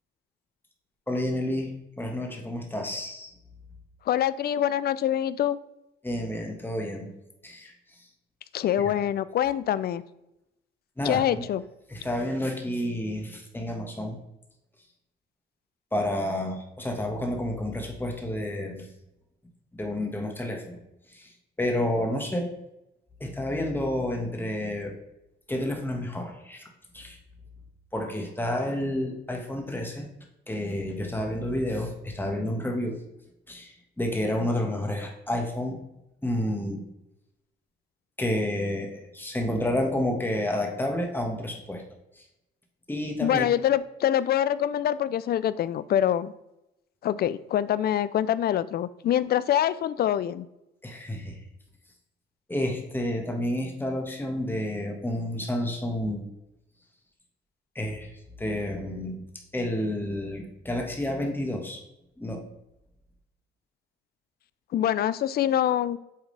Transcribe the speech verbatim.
Hola Yeneli, buenas noches, ¿cómo estás? Hola Cris, buenas noches, bien, ¿y tú? Bien, bien, todo bien. Qué Mira, bueno, cuéntame, ¿qué has nada, hecho? estaba viendo aquí en Amazon para, o sea, estaba buscando como que un presupuesto de, de, un- de unos teléfonos, pero no sé, estaba viendo entre qué teléfono es mejor, porque está el iPhone trece, que yo estaba viendo videos, estaba viendo un review de que era uno de los mejores iPhone mm, que se encontraran como que adaptable a un presupuesto. Y Bueno, también, yo te lo, te lo puedo recomendar porque ese es el que tengo, pero ok, cuéntame, cuéntame del otro. Mientras sea iPhone, todo bien. este, también está la opción de un Samsung, este, el Galaxy A veintidós. No, Bueno, eso sí no,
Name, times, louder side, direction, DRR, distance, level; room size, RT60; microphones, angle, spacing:
voice 1, 1.1-3.3 6.0-7.1 7.4-8.1 8.8-8.9 11.0-11.5 11.9-14.2 15.9-18.9 19.8-20.8 21.1-21.3 21.6-22.5 23.2-25.0 25.5-26.6 26.9-27.2 27.9-30.1 30.5-33.0 33.5-35.8 36.2-36.9 38.2-41.8 42.1-42.2 42.9-43.5 50.8-51.4 52.5-56.3 57.7-58.1 58.4-59.2 59.5-61.8 62.2-62.5, left 1 dB, 10° left, 2 dB, 1.4 m, -30 dB
voice 2, 4.1-5.6 8.5-10.0 11.0-11.6 43.2-46.3 47.0-50.5 64.7-66.0, left 11 dB, 50° left, 16 dB, 0.4 m, -25 dB
8.6 x 3.6 x 3.3 m, 0.88 s
cardioid pair, 90°, 20 cm